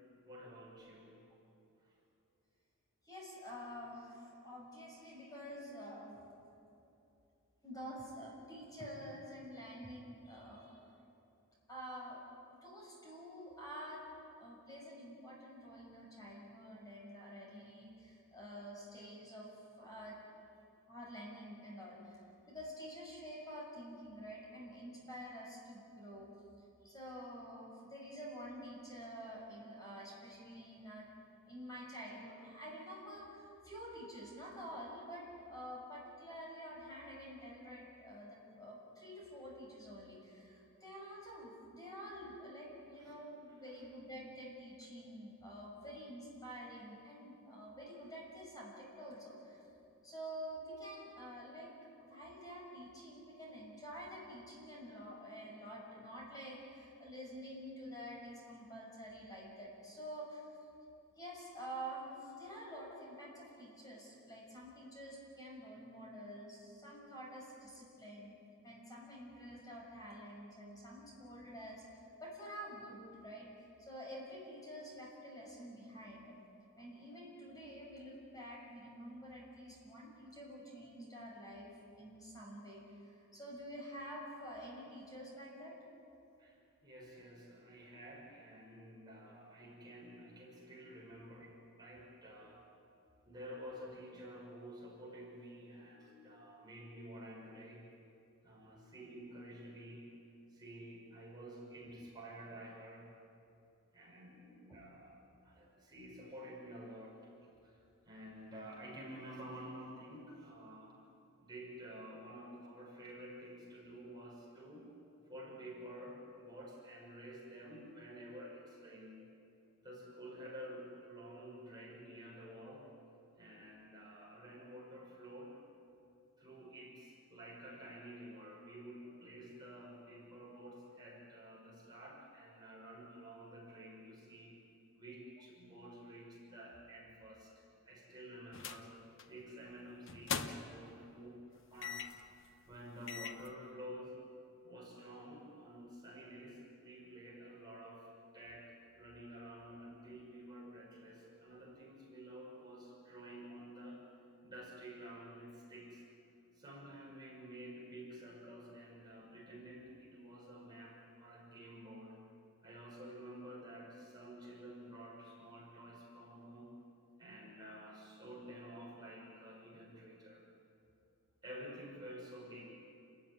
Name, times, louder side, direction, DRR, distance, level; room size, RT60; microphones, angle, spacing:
voice 1, 0.2-1.2 1.8-2.0 43.0-43.2 43.7-43.8 86.4-86.6 86.8-92.6 93.2-97.8 98.4-100.1 100.5-103.1 103.9-105.2 105.4-107.3 107.6-111.0 111.4-114.9 115.3-119.2 119.8-122.9 123.4-125.5 126.4-134.5 134.9-137.5 137.9-138.9 139.2-141.4 141.7-142.1 142.4-144.2 144.6-148.1 148.3-154.0 154.4-156.1 156.5-162.2 162.6-166.7 167.2-170.4 171.4-172.6, equal, 20° right, -4 dB, 6.1 m, -51 dB
voice 2, 3.0-6.3 7.6-10.8 11.7-12.2 12.6-14.0 14.4-19.5 19.8-20.2 20.9-22.2 22.5-26.3 26.8-31.0 31.5-49.6 50.0-51.7 52.0-60.5 61.1-68.3 68.6-76.3 76.8-85.7, equal, 15° left, -3 dB, 6.1 m, -49 dB
sound 1, 138.5-138.9 139.2-139.4 140.1-140.8 141.8-142.2 142.7-142.8 143.1-143.5, left 6 dB, 60° left, 1.1 m, -41 dB
30.0 x 15.0 x 10.0 m, 2.7 s
head